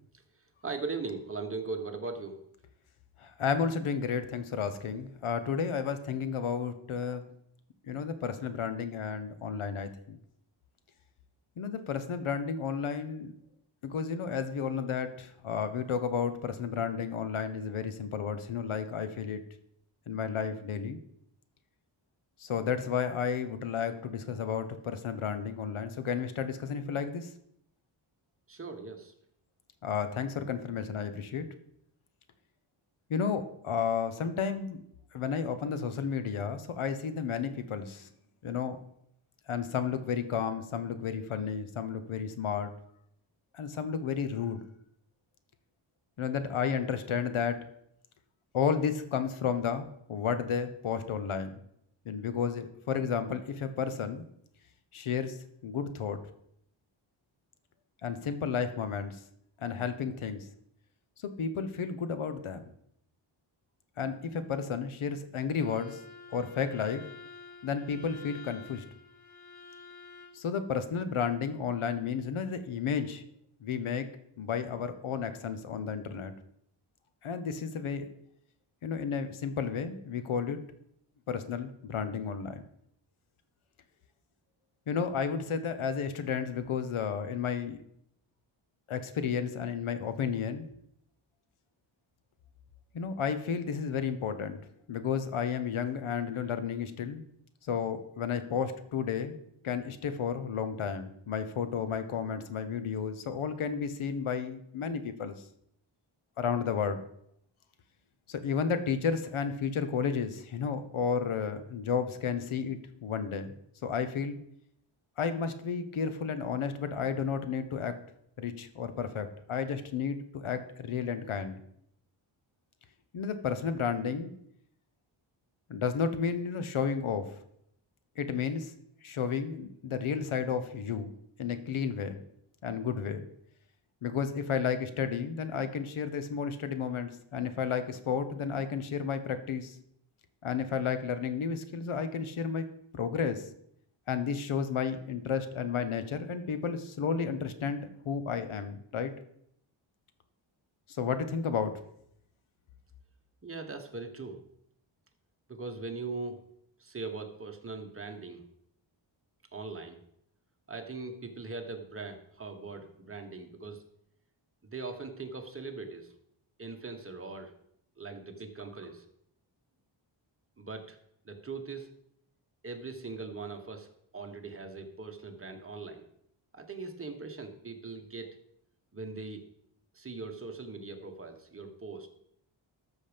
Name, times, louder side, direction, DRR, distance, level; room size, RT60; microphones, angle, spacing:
voice 1, 0.6-2.4 28.5-29.1 153.4-154.4 155.5-156.4 156.8-158.4 159.5-160.0 160.7-163.8 164.7-166.1 166.6-167.5 168.0-169.0 170.6-171.0 171.2-171.9 172.6-176.0 176.5-178.3 178.9-179.4 179.9-182.1, right 3 dB, 25° right, 5 dB, 1.3 m, -40 dB
voice 2, 3.2-7.2 7.8-10.2 11.6-13.3 13.8-19.4 20.1-21.0 22.4-27.3 29.8-31.4 33.1-34.8 35.1-38.1 38.4-38.8 39.5-42.7 43.5-44.6 46.2-47.7 48.5-51.6 52.0-54.2 54.9-55.4 55.6-56.2 58.0-59.2 59.6-60.5 61.4-62.7 64.0-66.0 66.3-67.0 67.6-68.8 70.3-73.2 73.6-74.1 74.4-76.3 77.2-78.1 78.8-80.6 81.3-82.6 84.9-87.8 88.9-90.7 92.9-94.6 94.9-97.2 97.6-99.4 99.6-105.3 106.4-107.1 108.3-113.5 113.8-114.4 115.2-118.0 118.4-121.6 123.1-124.3 125.7-127.4 128.2-128.7 129.0-131.1 131.4-132.2 132.6-133.3 134.0-139.8 140.4-142.6 142.9-143.5 144.1-149.1 150.9-151.8, left 6 dB, 85° left, 10 dB, 1.1 m, -32 dB
Bowed string instrument, 65.5-70.4, left 4 dB, 50° left, 3.6 m, -50 dB
13.0 x 6.3 x 5.2 m, 0.72 s
wide cardioid pair, 125°, 48 cm